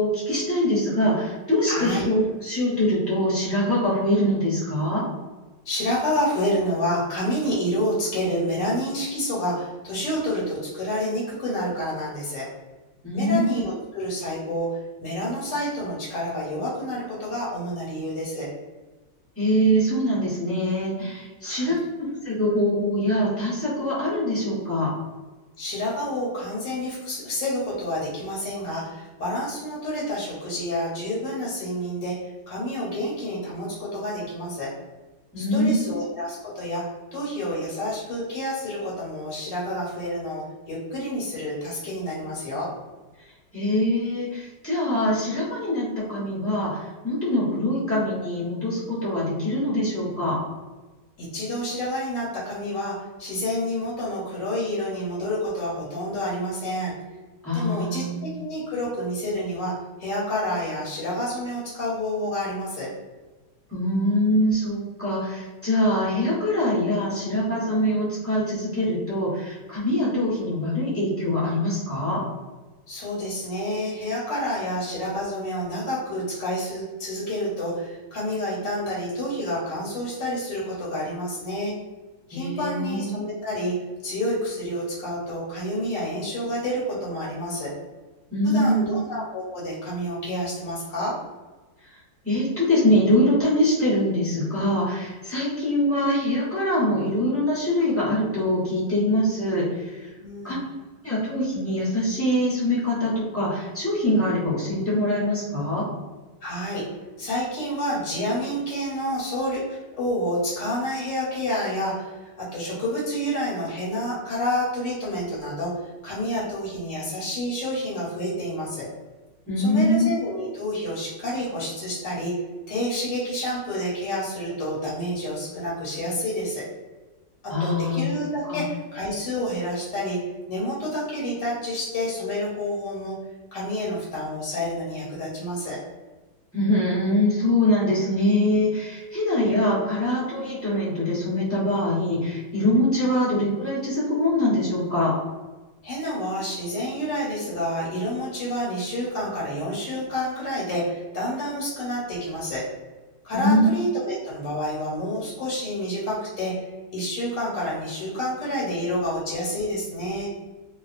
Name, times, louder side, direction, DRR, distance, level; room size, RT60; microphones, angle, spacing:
voice 1, 0.0-5.0 13.0-13.6 19.4-21.8 22.2-24.9 35.3-36.0 43.5-50.4 57.4-58.3 63.7-72.2 82.3-83.3 88.3-89.1 92.2-100.0 100.4-100.6 101.0-105.8 119.5-120.1 127.5-128.0 128.4-128.6 136.5-145.1 153.3-153.7, left 1 dB, 15° left, -11 dB, 0.5 m, -23 dB
voice 2, 1.7-2.0 5.6-12.5 13.1-18.5 21.4-21.8 25.6-34.7 35.4-36.8 37.1-42.7 51.2-56.9 57.5-59.7 60.0-62.9 72.9-81.7 82.3-83.7 84.0-87.7 88.4-91.2 100.1-100.6 106.4-106.8 107.2-115.7 116.0-118.9 119.6-122.3 122.7-126.6 127.4-130.2 130.5-133.1 133.5-135.8 145.8-152.6 153.2-160.3, equal, 75° left, -6 dB, 1.4 m, -29 dB
2.7 x 2.4 x 2.4 m, 1.2 s
omnidirectional pair, 1.9 m